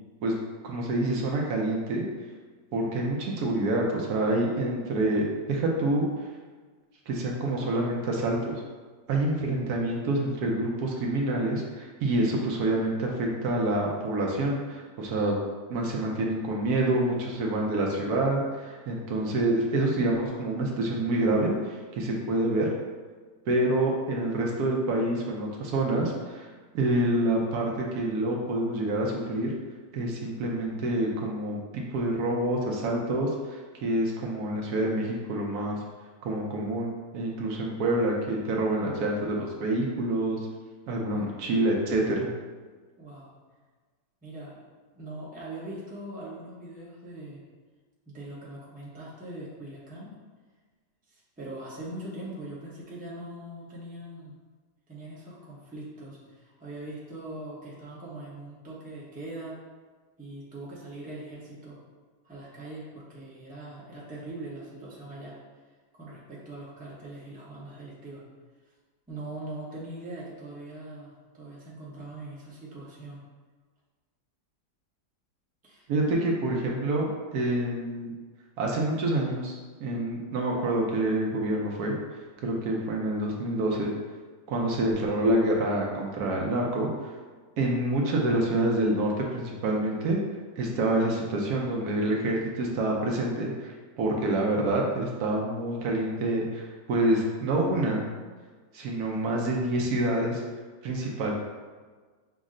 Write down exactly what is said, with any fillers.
pues, como se dice, zona caliente, porque hay mucha inseguridad, o sea, hay entre, deja tú que sean como solamente asaltos. Hay enfrentamientos entre grupos criminales y eso pues obviamente afecta a la población. O sea, más se mantienen con miedo, muchos se van de la ciudad. Entonces, eso es, digamos, como una situación muy grave que se puede ver, pero en el resto del país o en otras zonas, eh, la parte que luego podemos llegar a sufrir es simplemente como tipo de robos, asaltos, que es como en la Ciudad de México lo más como común, e incluso en Puebla, que te roben las llantas de los vehículos, alguna mochila, etcétera. Wow. Mira, no había visto algunos videos de, de lo que me comentaste de Culiacán, pero hace mucho tiempo yo pensé que ya no tenían, tenían esos conflictos. Había visto que estaban como en un toque de queda y tuvo que salir el ejército a las calles porque era, era terrible la situación allá con respecto a los cárteles y las bandas delictivas. No, no tenía idea que todavía, todavía se encontraban en esa situación. Fíjate que, por ejemplo, en- hace muchos años, en, no me acuerdo qué gobierno fue, creo que fue en el dos mil doce, cuando se declaró la guerra contra el narco. En muchas de las ciudades del norte principalmente estaba esa situación donde el ejército estaba presente porque la verdad estaba muy caliente, pues no una, sino más de diez ciudades principales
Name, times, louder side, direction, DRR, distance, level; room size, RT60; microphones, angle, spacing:
voice 1, 0.6-2.0 2.7-6.3 7.1-8.6 9.1-15.4 15.7-22.7 23.5-26.5 26.7-29.5 29.9-35.8 36.2-40.4 40.9-42.3 75.9-78.1 78.6-81.9 82.4-83.9 84.5-87.1 87.6-90.2 90.6-98.1 98.7-100.4 100.8-101.3, right 1 dB, 70° right, -1 dB, 1.2 m, -27 dB
voice 2, 40.9-41.3 43.0-43.4 44.2-44.6 44.9-47.4 48.1-50.1 51.1-54.4 54.9-59.5 60.2-61.8 62.2-65.3 65.9-68.4 69.1-73.2 75.6-75.9 76.2-76.3, right 1 dB, 10° right, -7 dB, 0.6 m, -41 dB
6.1 x 2.1 x 3.6 m, 1.4 s
omnidirectional pair, 1.7 m